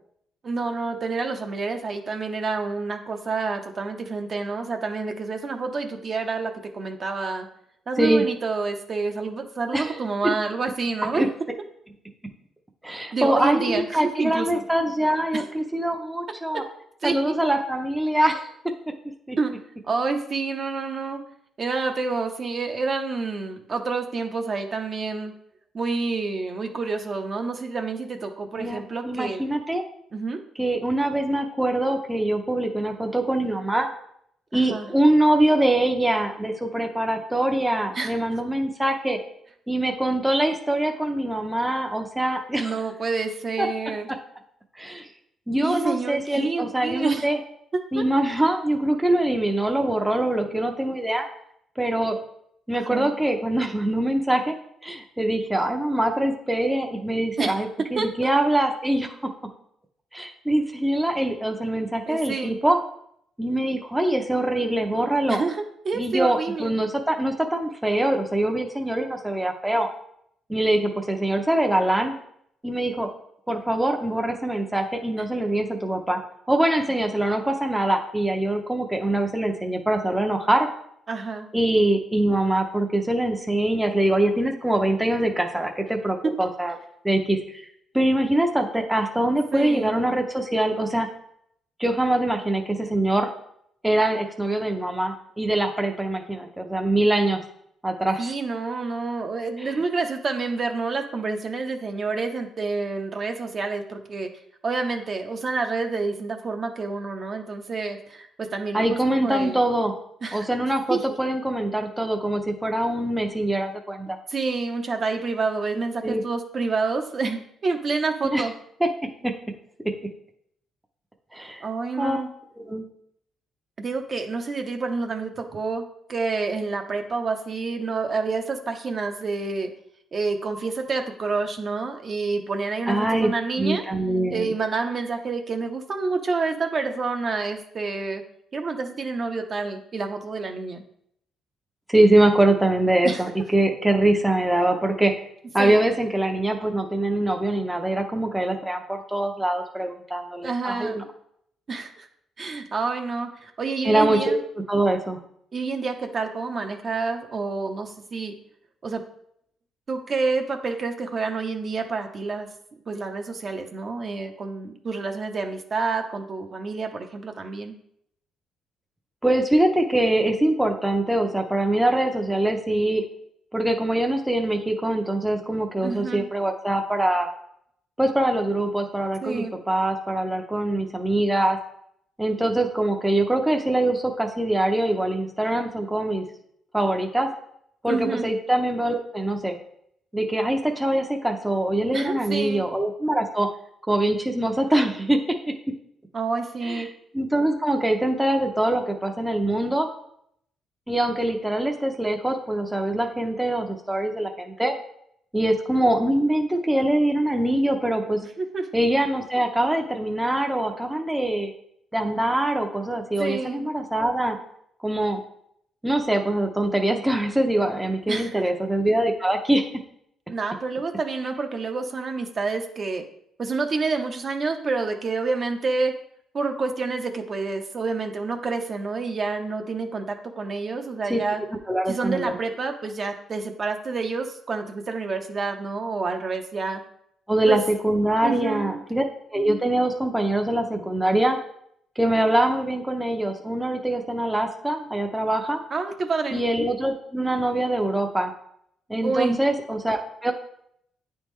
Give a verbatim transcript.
No, no, tener a los familiares ahí también era una cosa totalmente diferente, ¿no? O sea, también de que subías una foto y tu tía era la que te comentaba: "Estás muy Sí. bonito, este, saludos saludos a tu mamá", algo así, ¿no? Sí. Digo, O: hoy en "Ay, día, hija, qué grande incluso. estás ya, y has crecido mucho. Saludos Sí. a la familia". Sí. Ay, sí, no, no, no. Era, te digo, sí, e eran otros tiempos ahí también muy muy curiosos, ¿no? No sé si también si te tocó, por Mira, ejemplo, que imagínate ujú. que una vez me acuerdo que yo publiqué una foto con mi mamá, y Ajá. un novio de ella, de su preparatoria, me mandó un mensaje y me contó la historia con mi mamá, o sea No puede ser. ¿Y yo ese no sé señor si él, qué, o o sea, yo qué? no sé, mi mamá, yo creo que lo eliminó, lo borró, lo bloqueó, no tengo idea, pero me acuerdo Ajá. que cuando me mandó un mensaje, le dije: "Ay, mamá, traes pegue", y me dice: "Ay, ¿por qué? ¿De qué hablas?". Y yo le enseñé la el, o sea, el mensaje Eh, del sí. tipo, y me dijo: "Ay, ese horrible, bórralo". Y Ese yo: "Pues horrible. no está tan no está tan feo", o sea, yo vi el señor y no se veía feo. Y le dije: "Pues el señor se ve galán". Y me dijo: "Por favor, borra ese mensaje y no se lo enseñes a tu papá". "Oh, bueno, enséñaselo, no pasa nada". Y ya yo como que una vez se lo enseñé para hacerlo enojar, Ajá. y y mi mamá: "¿Por qué se lo enseñas?". Le digo: "Ya tienes como veinte años de casada, ¿qué te preocupa?". O sea, equis. Pero imagina hasta te hasta dónde puede llegar Sí. una red social, o sea, yo jamás me imaginé que ese señor era el exnovio de mi mamá, y de la prepa, imagínate, o sea, mil años atrás. Sí, no, no, eh, es muy gracioso también ver, ¿no?, las conversaciones de señores en en redes sociales, porque obviamente usan las redes de distinta forma que uno, ¿no? Entonces, pues también Ahí uno es como comentan de todo, o sea, en una foto sí. pueden comentar todo, como si fuera un Messenger, haz de cuenta. Sí, un chat ahí privado, ves mensajes Sí. todos privados en plena foto. Sí. Ay, Ay, no. no. Digo que, no sé si a ti, por ejemplo, también te tocó que en la prepa o así, no había esas páginas de, eh, confiésate a tu crush, ¿no? Y ponían ahí una foto de Ay, una niña, sí, eh, y también. mandaban un mensaje de que: "Me gusta mucho esta persona, este, quiero preguntar si tiene novio tal", y la foto de la niña. Sí, sí me acuerdo también de eso, y qué qué risa me daba, porque había Sí. veces en que la niña, pues, no tenía ni novio ni nada, y era como que ahí la traían por todos lados preguntándole. Ay, Ajá. no. Ay, no. Oye, y hoy Era en muy día chistoso todo eso. y hoy en día, ¿qué tal? ¿Cómo manejas? O no sé si, o sea, ¿tú qué papel crees que juegan hoy en día para ti las, pues, las redes sociales, no? Eh, con tus relaciones de amistad, con tu familia, por ejemplo, también. Pues, fíjate que es importante, o sea, para mí las redes sociales sí, porque como yo no estoy en México, entonces como que uso Ujú. siempre WhatsApp para, pues, para los grupos, para hablar con mis Sí. papás, para hablar con mis amigas. Entonces, como que yo creo que sí la uso casi diario, igual Instagram son como mis favoritas, porque, pues, Ujú. ahí también veo, eh, no sé, de que: "Ay, esta chava ya se casó, o ya le dieron anillo, Sí. o ya se embarazó", como bien chismosa también. Ay, sí. Entonces, como que ahí te enteras de todo lo que pasa en el mundo, y aunque literal estés lejos, pues, o sea, ves la gente, los stories de la gente, y es como: "No inventes que ya le dieron anillo", pero, pues, ella, no sé, acaba de terminar, o acaban de de andar, o cosas así, o ya salió Sí. embarazada, como, no sé, pues, tonterías que a veces digo: "Ay, a mí qué me interesa, o sea, es vida de cada quien". No, pero luego está bien, ¿no? Porque luego son amistades que, pues, uno tiene de muchos años, pero de que obviamente por cuestiones de que, pues, obviamente uno crece, ¿no? Y ya no tiene contacto con ellos, o sea, Sí, ya dejas de hablar si son con de la ellos. prepa, pues, ya te separaste de ellos cuando te fuiste a la universidad, ¿no? O al revés, ya, O de la pues secundaria. ujú. Fíjate que yo tenía dos compañeros de la secundaria que me hablaba muy bien con ellos. Uno ahorita ya está en Alaska, allá trabaja, Ay, qué y padre. el otro tiene una novia de Europa. Uy. Entonces, o sea, veo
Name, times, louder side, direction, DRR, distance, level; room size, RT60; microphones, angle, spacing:
voice 1, 0.4-7.5 7.9-11.3 13.1-13.9 14.2-14.6 15.3-15.5 17.0-17.3 19.4-19.5 19.9-21.2 21.6-25.3 25.7-29.4 30.1-30.4 34.5-34.9 37.9-38.1 42.6-44.1 45.6-47.3 47.7-48.0 52.7-53.1 57.4-57.6 58.0-58.3 62.1-62.6 65.3-66.7 81.1-81.5 89.5-90.0 98.2-104.3 104.6-109.6 110.2-110.5 110.9-111.0 114.3-118.5 121.6-122.3 123.8-129.7 130.1-133.8 134.3-138.2 138.5-140.8 143.0-143.2 145.6-145.9 150.4-151.0 151.7-152.1 152.4-154.4 155.5-158.3 158.8-159.0 159.9-162.5 162.9-167.7 175.8-176.3 179.2-179.6 187.9-188.3 191.9-192.6 196.1-196.9 208.4-208.6 213.2-213.7 218.1-218.4 220.3-223.0 223.4-225.9 226.3-231.4 231.9-236.8 237.5-237.6 238.2-238.8 245.7-246.5 249.0-249.4, right 4 dB, 45° right, 4 dB, 0.7 m, -28 dB
voice 2, 12.8-16.6 17.0-18.5 19.3-19.4 28.6-29.8 30.6-33.9 34.5-39.2 39.7-42.8 43.6-43.7 44.8-45.1 45.5-47.4 47.9-51.3 51.8-52.2 52.7-54.5 54.8-59.3 60.1-62.8 63.4-65.4 65.9-69.9 70.5-72.1 72.6-73.1 73.5-76.2 76.5-80.7 81.5-86.8 87.0-87.7 87.9-91.1 91.8-93.3 93.8-97.4 97.8-98.3 99.6-99.7 108.7-109.9 110.3-114.2 116.0-116.2 118.2-118.5 119.0-119.4 119.8-119.9 121.3-121.7 122.0-122.2 122.6-122.8 132.9-133.3 133.6-134.5 141.9-145.1 145.5-151.0 153.8-154.3 154.7-155.2 169.2-173.0 173.5-177.3 178.0-181.6 182.2-186.2 186.7-187.3 187.8-189.6 190.1-193.5 193.9-195.2 196.7-196.8 197.1-199.9 200.9-204.7 205.3-208.2 208.7-211.5 211.9-214.4 214.8-215.2 215.8-219.6 231.1-231.2 231.7-232.3 237.3-239.0 239.3-241.4 242.0-245.6 246.3-248.3 248.9-250.3, right 1 dB, 10° right, 2 dB, 0.6 m, -23 dB
8.7 x 3.5 x 3.2 m, 0.72 s
cardioid pair, 90°, 0 cm